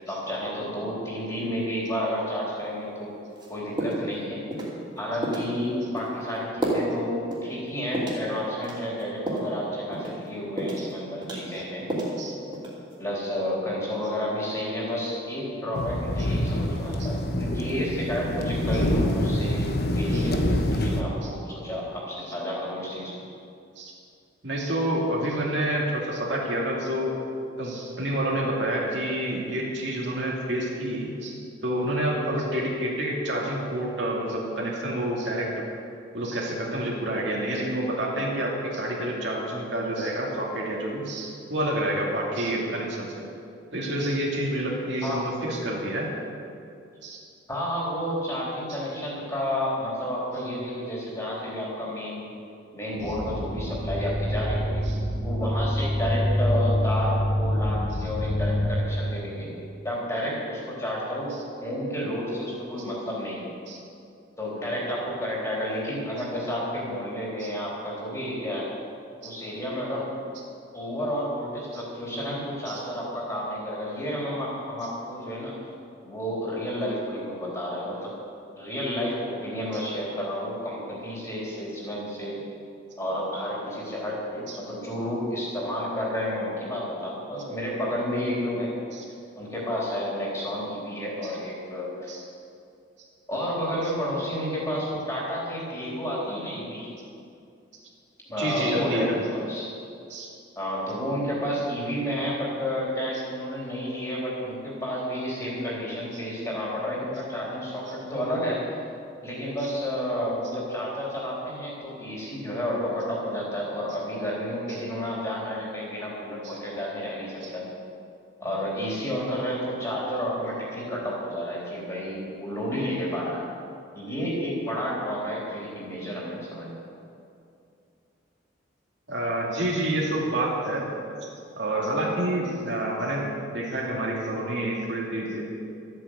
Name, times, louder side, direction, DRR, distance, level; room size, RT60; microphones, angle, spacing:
voice 1, 0.1-3.1 3.5-4.4 5.0-11.8 13.0-23.1 45.0-45.2 47.5-52.2 52.7-54.8 55.2-59.5 59.8-63.5 64.4-68.7 69.2-70.1 70.7-75.5 76.0-78.1 78.6-82.4 83.0-88.7 89.4-92.1 93.3-96.9 98.3-99.7 100.6-108.8 109.2-117.6 118.4-123.4 123.9-126.7, equal, 15° left, -5 dB, 3.9 m, -31 dB
sound 1, 3.4-3.5 3.8-4.1 4.5-4.8 5.2-5.5 6.0-6.1 6.6-6.9 7.3-7.5 7.9-8.2 8.6-9.5 9.9-10.2 10.6-10.9 11.2-12.2 12.5-12.9, right 1 dB, 25° right, 3.1 m, -30 dB
sound 2, 15.7-21.0, left 1 dB, 55° left, 1.2 m, -26 dB
voice 2, 24.4-27.2 27.6-31.4 31.6-35.6 36.1-43.3 43.7-46.1 47.0-47.2 48.7-48.8 54.9-55.0 63.7-63.8 67.4-67.5 69.2-69.4 71.7-71.8 72.7-72.8 84.5-84.6 88.9-89.0 91.2-91.3 92.1-92.2 98.4-99.2 100.1-100.3 116.4-116.5 117.4-117.5 129.1-130.9 131.2-131.3 131.6-135.5, right 1 dB, 65° right, -3 dB, 2.5 m, -28 dB
sound 3, 53.0-58.6, equal, 70° left, 4.3 m, -26 dB
13.5 x 9.0 x 8.2 m, 2.5 s
head